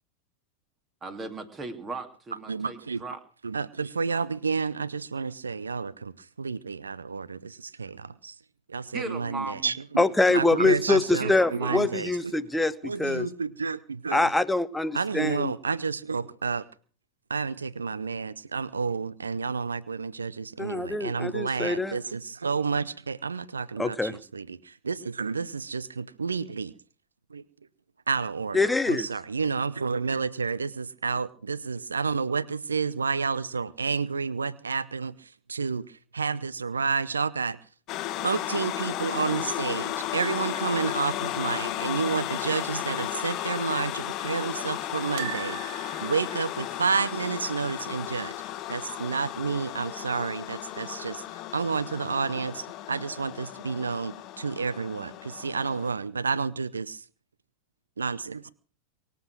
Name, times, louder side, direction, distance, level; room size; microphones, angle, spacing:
voice 1, 1.0-3.2 8.9-9.7 11.2-12.0, right 3 dB, 20° right, 2.4 m, -37 dB
voice 2, 2.5-3.0 3.4-8.4 8.7-12.3 12.8-14.3 14.9-16.7 17.3-26.7 27.3-27.4 28.1-37.6 38.2-45.7 46.0-48.3 48.7-51.2 51.5-57.0 58.0-58.5, right 5 dB, 75° right, 0.7 m, -30 dB
voice 3, 10.0-12.7 13.0-13.3 14.1-15.5 20.6-22.0 23.8-24.2 28.5-29.1, left 3 dB, 5° left, 0.9 m, -24 dB
sound 1, 37.9-55.9, left 13 dB, 35° left, 1.1 m, -34 dB
sound 2, 45.2-48.2 48.5-48.7 48.9-49.0 50.3-50.8 51.3-51.4, right 13 dB, 50° right, 1.2 m, -41 dB
24.0 x 8.4 x 6.1 m
figure-of-eight pair, 90°, 0 cm